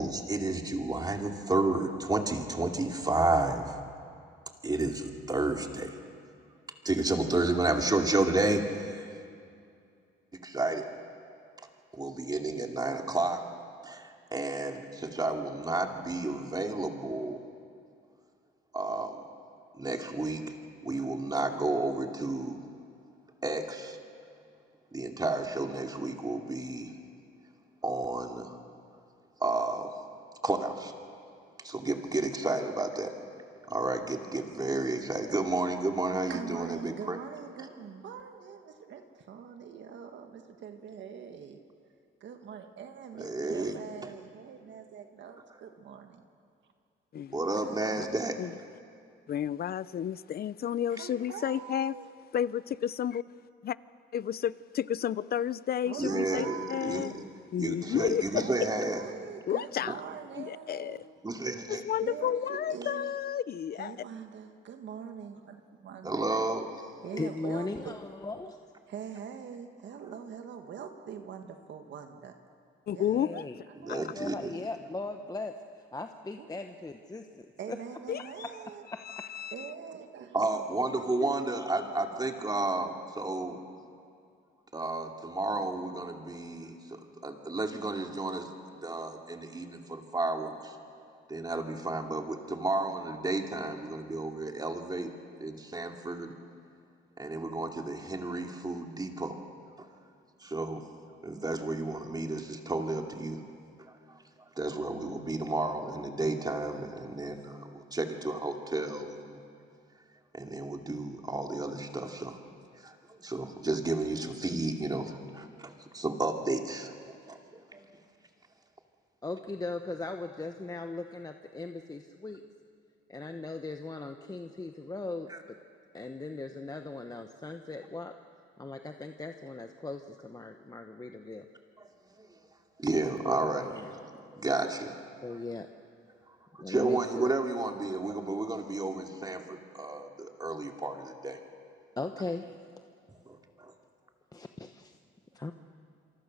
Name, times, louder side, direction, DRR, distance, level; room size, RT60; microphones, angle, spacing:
voice 1, 0.0-3.8 4.6-6.0 6.8-9.1 10.3-10.8 11.6-11.7 11.9-13.4 13.8-17.4 18.7-19.2 19.8-20.4 20.8-22.6 23.4-24.0 24.9-26.9 27.8-28.6 29.4-29.9 30.4-30.9 31.6-33.1 33.7-37.2 43.2-43.8 47.3-48.4 56.0-57.2 57.6-59.0 59.8-59.9 61.2-61.8 66.0-66.9 73.8-74.5 80.3-83.6 84.7-88.5 88.8-90.8 91.3-95.1 95.4-96.3 97.2-99.4 99.8-99.9 100.4-100.8 101.2-103.4 103.8-104.2 104.6-109.4 110.3-112.4 112.8-117.8 125.3-125.4 132.2-132.3 132.8-134.0 134.3-135.0 136.5-141.4 143.3-143.7, right 2 dB, 20° right, 3 dB, 2.6 m, -32 dB
voice 2, 36.3-41.6 42.2-46.2 47.4-48.2 50.9-52.1 55.8-57.1 58.4-61.0 62.0-63.1 63.7-66.2 67.0-67.9 68.9-72.4 72.9-73.5 73.8-74.5 76.4-76.5 77.6-78.8 79.5-80.4, right 7 dB, 70° right, 5 dB, 1.7 m, -43 dB
voice 3, 49.3-52.0 52.3-53.2 53.6-53.8 54.1-57.1 57.5-58.4 59.5-59.9 60.4-61.0 61.7-64.0 72.9-73.4 73.9-74.0 78.1-78.5 79.1-79.7, left 9 dB, 50° left, 18 dB, 0.6 m, -31 dB
voice 4, 67.1-68.6 73.1-73.6 73.9-75.6 75.9-77.8 79.2-79.3 119.2-122.4 123.1-125.6 125.9-128.2 128.6-131.4 133.6-133.9 135.2-135.7 136.6-137.3 142.0-142.6 144.3-145.0 145.3-145.5, left 3 dB, 20° left, 6 dB, 1.1 m, -38 dB
27.5 x 24.0 x 6.7 m, 2.4 s
cardioid pair, 90°, 20 cm